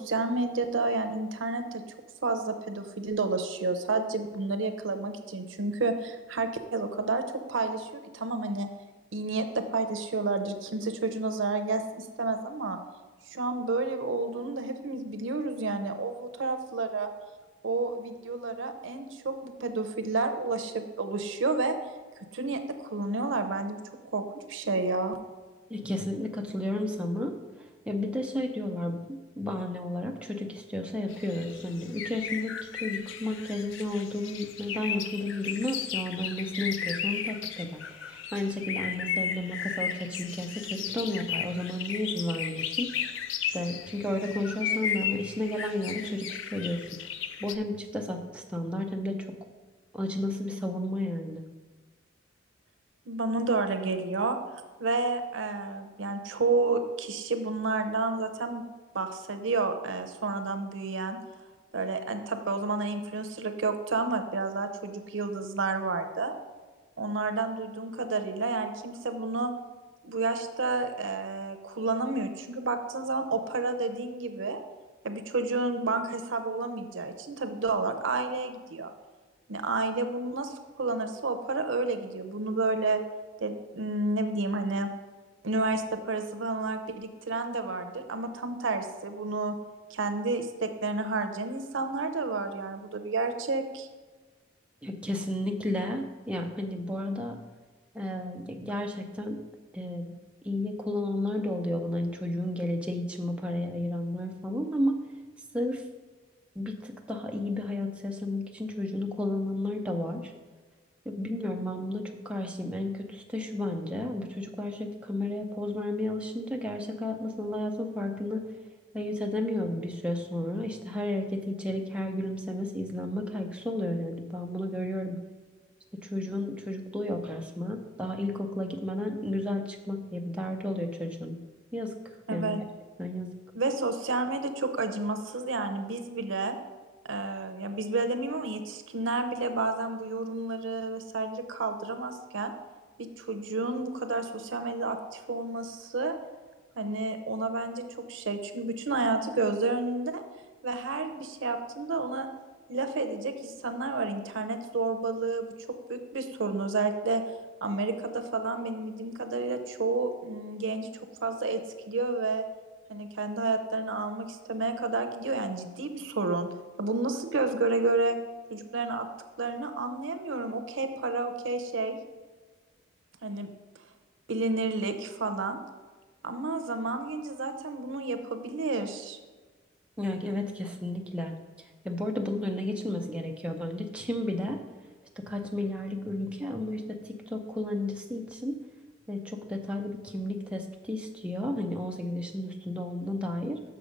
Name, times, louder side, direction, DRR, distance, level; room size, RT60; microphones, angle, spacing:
voice 1, 0.0-1.8 2.2-7.2 7.5-8.7 9.1-12.8 13.3-17.1 17.6-21.7 22.3-22.6 22.9-23.8 24.1-24.2 24.5-25.1 53.1-54.4 54.8-58.6 58.9-61.2 61.7-66.3 67.0-69.5 70.0-74.6 75.0-78.9 79.5-83.0 83.4-84.9 85.4-89.5 89.9-93.9 132.3-132.6 133.5-136.6 137.1-142.5 143.0-146.2 146.8-147.8 148.1-150.2 150.6-152.3 152.7-157.2 157.6-160.9 161.2-162.4 162.9-166.5 166.8-168.2 168.5-169.1 169.4-172.0 173.2-173.5 174.3-175.6 176.2-179.2, right 3 dB, 85° right, 8 dB, 0.7 m, -30 dB
voice 2, 25.7-27.3 27.9-43.2 43.5-46.9 47.4-49.4 49.9-51.4 94.8-97.4 97.9-99.4 99.7-100.2 100.4-105.0 105.5-105.8 106.6-110.3 111.1-118.4 118.9-125.2 125.9-131.4 131.7-131.9 132.3-132.5 133.0-133.3 180.0-181.4 181.8-184.6 185.2-188.6 189.1-193.6, left 1 dB, 5° right, 2 dB, 0.6 m, -32 dB
sound 1, 31.1-47.6, left 9 dB, 80° left, 0.4 m, -35 dB
6.7 x 6.0 x 5.2 m, 1.4 s
head